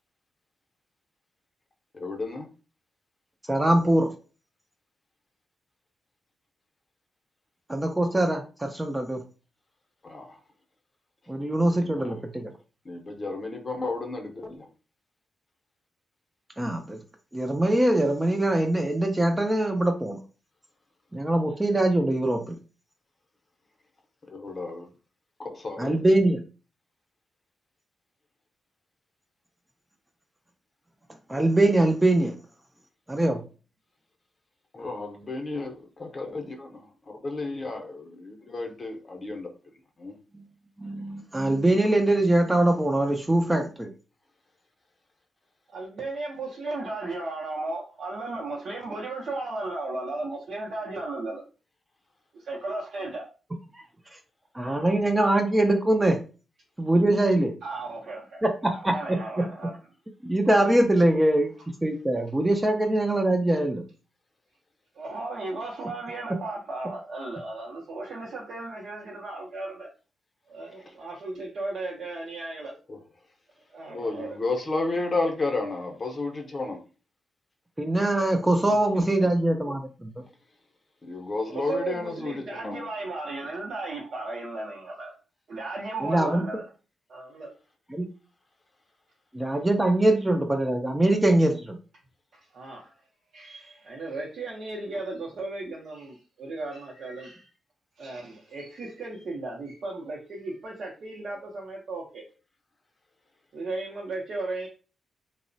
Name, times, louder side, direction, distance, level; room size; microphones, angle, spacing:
voice 1, 1.9-2.5 10.0-10.4 11.8-12.1 12.8-14.7 24.3-24.9 25.4-26.0 34.7-39.5 40.0-40.2 72.9-73.0 73.9-76.8 81.0-82.9, left 3 dB, 40° left, 0.6 m, -32 dB
voice 2, 3.5-4.1 7.7-9.2 11.3-12.5 16.6-17.0 17.3-20.2 21.1-22.6 25.8-26.4 31.3-32.4 33.1-33.4 40.8-43.9 53.7-53.8 54.5-56.2 56.8-57.5 58.4-59.5 60.2-61.5 61.8-63.8 77.8-80.1 86.0-86.5 87.9-88.1 89.3-91.8, right 1 dB, 15° right, 0.3 m, -23 dB
voice 3, 45.7-51.4 52.3-53.3 57.6-59.8 64.9-69.9 70.5-72.7 73.7-74.4 78.9-79.3 81.5-85.1 85.5-86.7 87.1-87.5 92.3-93.0 93.3-97.5 97.9-102.3 103.5-104.7, right 2 dB, 65° right, 0.6 m, -35 dB
2.9 x 2.0 x 2.6 m
cardioid pair, 80°, 0 cm